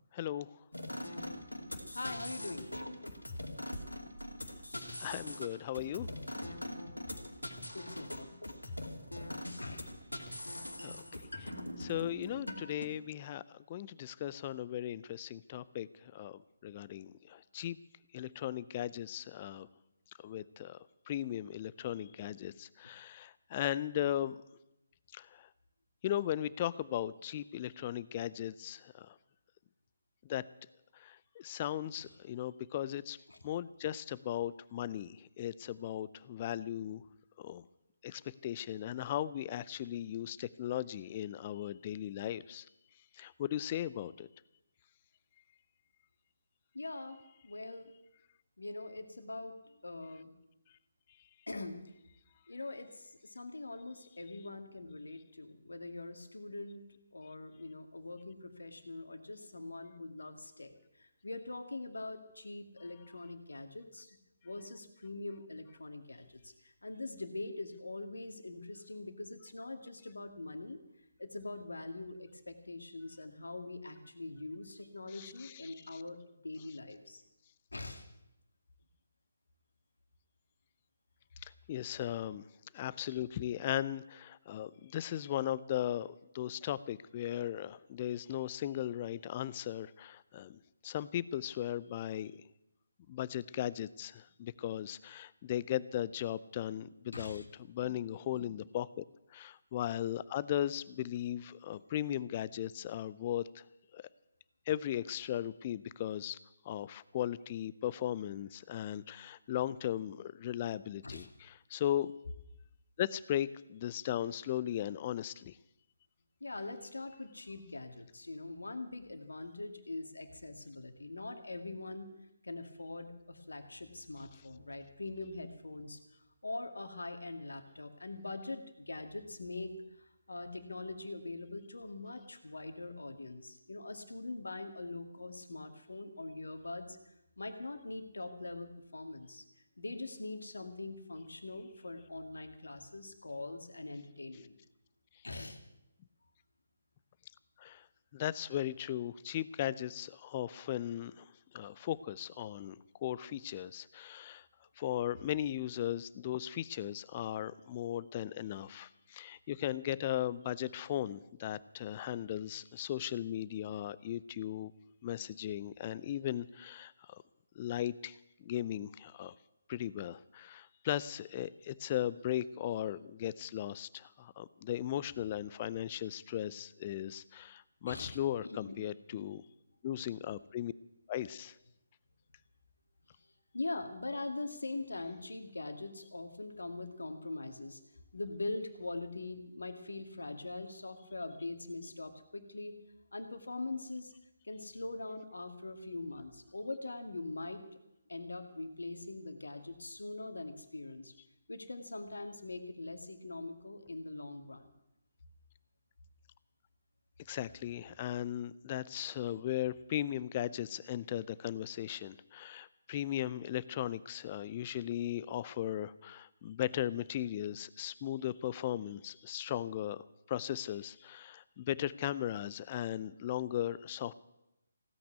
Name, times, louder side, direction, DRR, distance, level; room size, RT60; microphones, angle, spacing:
voice 1, 0.1-0.5 5.0-6.1 10.3-10.4 10.8-11.0 11.4-11.5 11.8-17.8 18.1-19.7 20.2-20.8 21.1-24.4 25.1-25.5 26.0-29.2 30.2-30.4 30.9-33.2 33.4-37.0 37.4-37.6 38.0-42.7 43.1-44.3 75.1-76.0 81.4-82.5 82.7-92.3 93.1-99.0 99.3-103.6 103.9-104.1 104.7-106.4 106.6-112.1 113.0-115.6 147.6-147.9 148.1-154.5 154.8-164.7 165.0-167.2 167.6-169.3 169.7-179.4 179.8-180.7 181.1-181.6 207.3-224.1, left 11 dB, 30° left, 19 dB, 0.5 m, -37 dB
sound 1, 0.7-12.9, left 1 dB, 85° left, 2.6 m, -42 dB
voice 2, 1.9-2.7 7.7-8.4 9.6-9.9 32.0-32.1 33.3-33.4 46.7-47.9 48.6-50.3 51.5-51.8 52.5-56.8 57.1-60.7 61.0-64.2 64.4-70.8 71.2-76.2 76.4-77.2 77.7-78.0 97.1-97.5 97.8-97.9 98.3-98.5 111.0-111.3 116.4-122.1 122.4-126.0 126.4-139.4 139.8-144.6 145.2-145.6 177.9-178.2 178.4-178.8 179.1-179.3 183.5-187.8 188.1-192.7 193.1-194.1 194.4-197.6 198.1-201.1 201.5-204.7, left 2 dB, 70° left, 7 dB, 2.2 m, -42 dB
16.5 x 8.7 x 9.4 m, 0.86 s
figure-of-eight pair, 145°, 0 cm